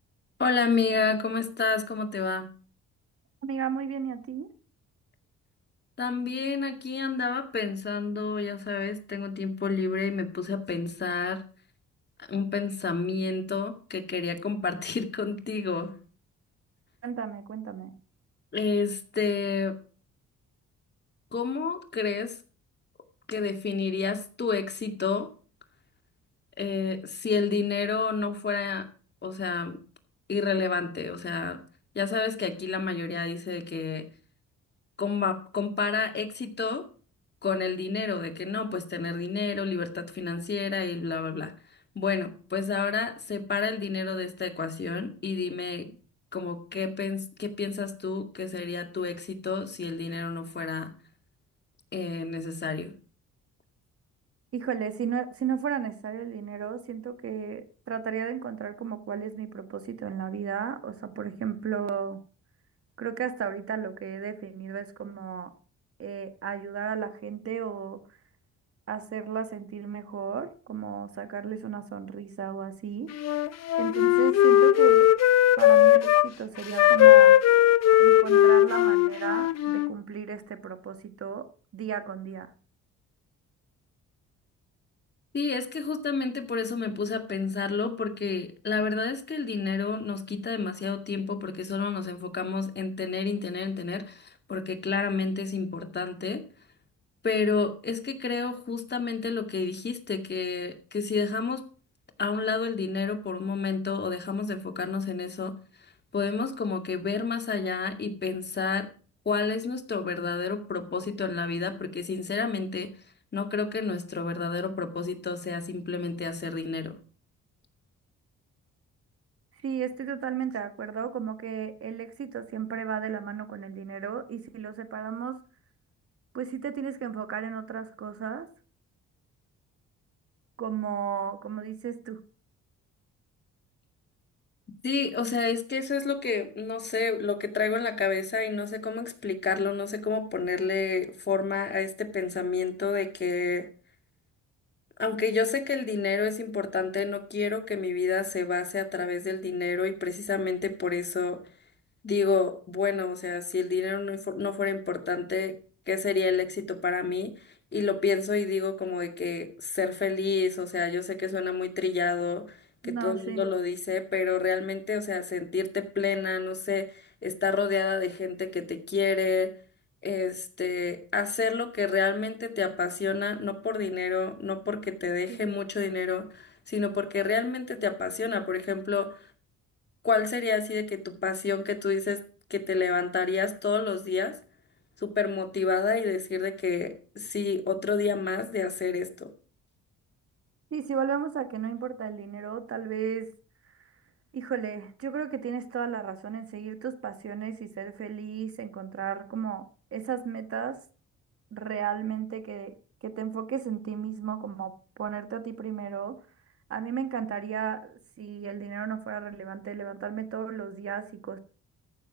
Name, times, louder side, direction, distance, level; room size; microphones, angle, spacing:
voice 1, 0.4-2.5 6.0-11.4 12.3-15.9 18.5-19.8 21.3-22.3 23.3-25.3 26.6-28.9 29.2-29.8 30.3-31.6 31.9-34.1 35.0-36.8 37.4-41.5 42.0-45.9 46.3-50.9 51.9-52.9 85.3-96.4 97.2-101.6 102.2-105.6 106.1-108.9 109.3-112.9 113.3-117.0 134.8-143.7 145.0-151.4 152.0-155.6 155.9-157.4 157.7-162.6 162.8-169.5 170.0-179.3 180.0-182.2 182.5-184.4 185.0-189.3, left 5 dB, 35° left, 2.3 m, -29 dB
voice 2, 3.4-4.5 17.0-17.9 54.5-62.2 63.0-65.5 66.0-68.0 68.9-73.1 73.8-75.1 75.6-77.4 78.0-81.5 81.7-82.5 119.6-125.4 126.3-128.5 130.6-132.2 162.8-163.5 175.3-175.5 190.7-193.3 194.3-199.6 199.9-200.8 201.5-202.7 203.0-204.7 205.0-206.2 206.7-211.4, right 8 dB, 50° right, 1.6 m, -34 dB
Wind instrument woodwind instrument, 73.1-76.3 76.7-79.9, left 13 dB, 60° left, 0.5 m, -18 dB
14.5 x 7.1 x 6.1 m
cardioid pair, 90°, 30 cm